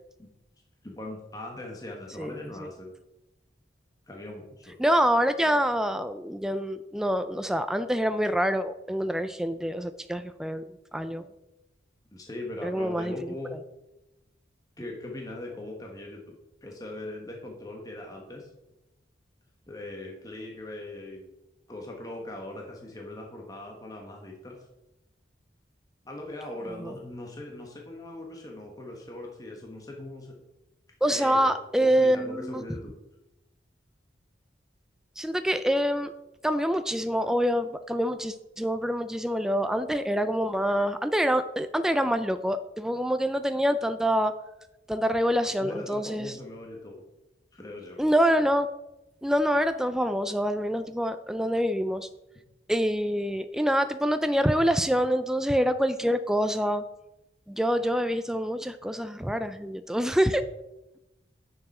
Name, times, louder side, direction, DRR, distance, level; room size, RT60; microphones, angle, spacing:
voice 1, 0.8-2.9 4.1-4.8 12.1-13.5 14.8-16.3 16.6-18.5 19.7-21.3 21.7-24.6 26.0-30.3 31.1-32.9 45.6-47.0 47.5-48.0, left 1 dB, 20° left, 0 dB, 1.3 m, -40 dB
voice 2, 2.2-2.7 4.8-10.6 10.9-11.2 12.6-13.1 26.8-26.9 31.0-32.6 35.2-36.1 36.4-44.3 44.9-46.3 48.0-48.7 49.2-52.1 52.7-56.8 57.5-60.4, equal, 5° right, 9 dB, 0.3 m, -26 dB
9.7 x 6.9 x 4.2 m, 0.94 s
head